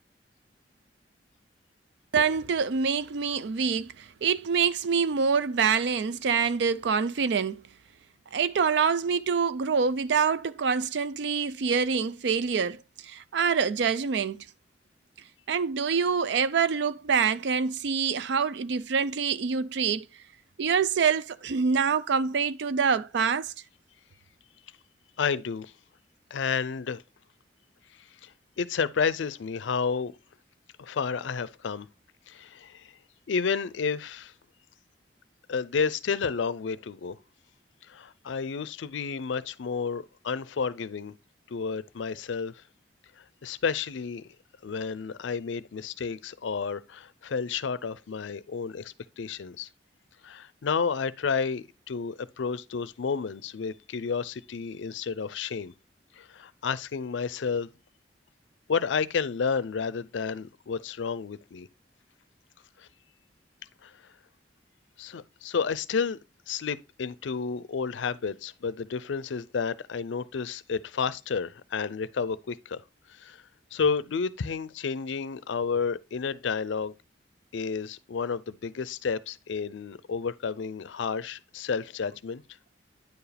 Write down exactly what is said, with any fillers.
Doesn't make me weak, it makes me more balanced and uh, confident. It allows me to grow without constantly fearing failure or judgment. And do you ever look back and see how differently you treat yourself now compared to the past? I do. And it surprises me how far I have come. Even if uh, there's still a long way to go. I used to be much more unforgiving toward myself, especially when I made mistakes or fell short of my own expectations. Now I try to approach those moments with curiosity instead of shame, asking myself what I can learn rather than what's wrong with me. So, so I still slip into old habits, but the difference is that I notice it faster and recover quicker. So, do you think changing our inner dialogue is one of the biggest steps in overcoming harsh self judgment?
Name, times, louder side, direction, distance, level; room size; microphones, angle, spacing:
voice 1, 2.1-7.6 8.3-14.4 15.5-20.1 20.6-23.5, right 6 dB, 70° right, 0.4 m, -26 dB
voice 2, 25.2-25.7 26.3-27.0 28.2-28.3 28.6-30.1 30.8-31.9 32.3-32.9 33.3-34.3 35.5-37.2 37.8-41.1 41.5-42.6 43.4-44.3 44.6-49.7 50.2-55.7 56.2-57.7 58.7-61.7 62.8-62.9 63.8-63.9 65.0-66.2 66.5-72.8 73.1-73.4 73.7-76.9 77.5-82.4, left 5 dB, 85° left, 0.5 m, -31 dB
9.4 x 4.7 x 3.3 m
head